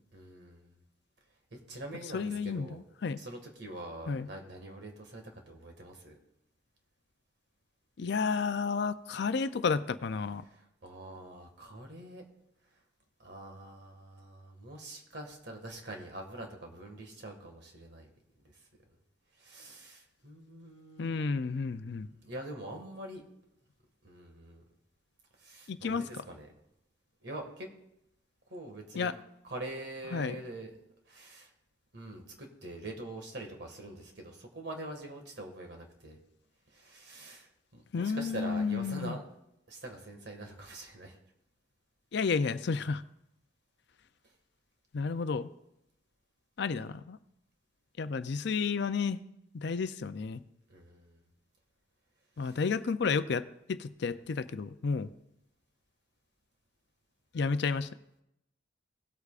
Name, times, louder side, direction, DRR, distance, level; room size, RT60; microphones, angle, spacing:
voice 1, 0.1-0.7 1.5-2.8 3.2-6.2 10.4-12.2 13.2-18.1 18.4-18.5 19.4-21.4 21.9-23.2 24.0-24.6 25.4-26.5 27.2-27.7 28.5-29.1 29.4-30.7 31.1-31.5 31.9-36.2 36.7-39.2 39.7-41.2 44.2-44.3 50.7-51.2 52.4-52.6, right 1 dB, 60° right, 3 dB, 1.8 m, -44 dB
voice 2, 2.1-3.2 4.1-4.3 8.0-10.4 21.0-22.1 25.7-26.1 29.0-29.1 30.1-30.4 37.9-39.2 42.1-43.0 44.9-45.5 46.6-47.2 48.0-49.2 49.5-50.4 52.4-55.1 57.3-57.9, left 5 dB, 60° left, 12 dB, 0.4 m, -31 dB
17.5 x 8.2 x 2.5 m, 0.82 s
head